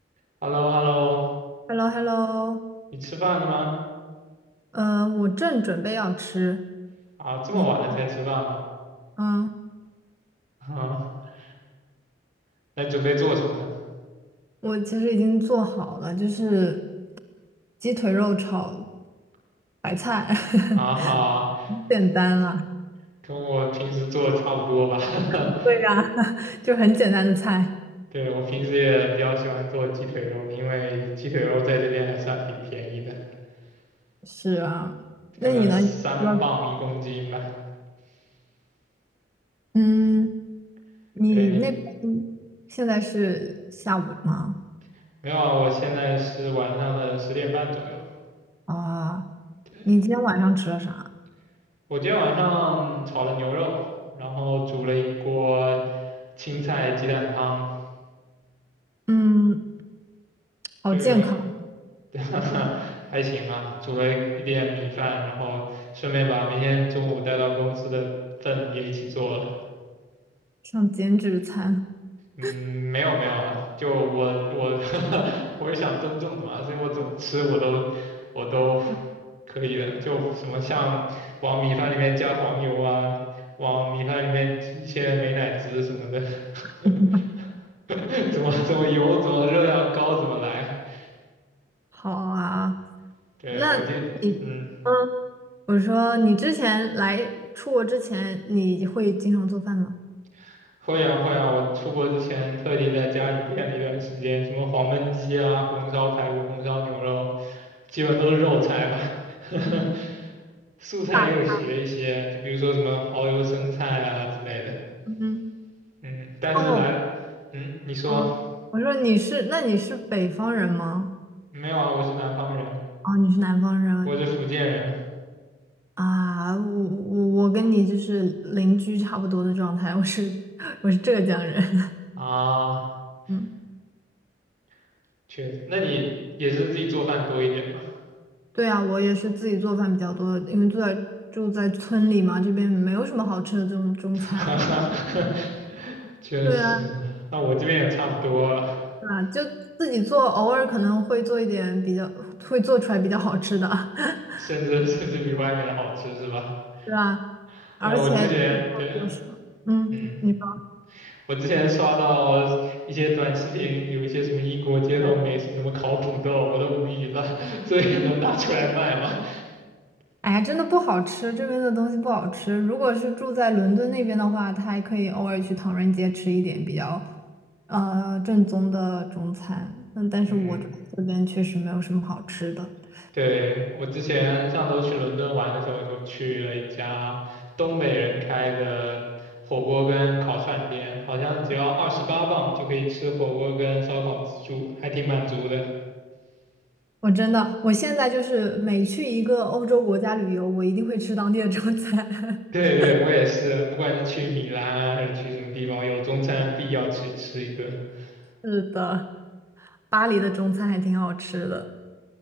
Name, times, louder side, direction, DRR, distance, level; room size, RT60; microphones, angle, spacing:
voice 1, 0.4-1.2 2.9-3.7 7.2-8.6 10.6-11.1 11.4-11.5 12.8-13.7 20.8-21.7 23.2-25.7 28.1-33.2 35.4-35.7 36.0-37.5 41.3-41.6 45.2-48.0 49.7-49.9 51.9-53.8 54.1-56.1 56.4-57.6 60.9-61.2 62.1-68.1 68.4-69.5 72.4-79.0 79.5-86.7 87.9-91.1 93.4-94.0 94.4-94.6 100.4-110.3 110.8-114.7 116.0-117.0 117.5-118.3 121.5-122.8 124.0-124.9 132.2-132.8 135.3-136.1 136.4-137.8 144.1-146.0 146.2-147.0 147.3-148.8 154.4-156.5 156.8-156.9 157.6-159.1 159.9-160.1 160.9-169.4 180.2-180.7 183.1-195.7 202.5-208.1, equal, 45° right, 2 dB, 5.0 m, -25 dB
voice 2, 1.7-2.6 4.7-6.6 7.5-7.7 9.2-9.5 14.6-16.8 17.8-18.8 19.8-21.1 21.7-22.7 25.6-27.7 34.2-35.0 35.4-35.9 36.2-36.4 39.7-40.3 41.1-41.7 42.0-42.3 42.7-43.6 43.8-44.6 48.7-49.3 49.8-51.1 59.1-59.6 60.8-61.5 70.7-71.8 72.4-72.6 86.8-87.3 92.0-92.8 93.5-93.9 94.2-94.4 94.8-95.2 95.7-100.0 111.1-111.6 115.1-115.4 116.5-116.8 118.1-118.3 118.7-121.1 123.0-124.1 126.0-131.9 133.3-133.5 138.5-141.0 141.3-144.6 146.4-146.8 149.0-149.5 149.8-154.5 156.9-157.2 157.8-158.6 158.9-159.4 159.6-159.9 160.2-160.6 170.2-177.0 177.7-180.7 181.0-183.1 197.0-202.4 202.8-202.9 208.4-209.0 209.9-211.6, right 1 dB, 15° right, 10 dB, 1.6 m, -23 dB
22.5 x 20.5 x 8.3 m, 1.3 s
head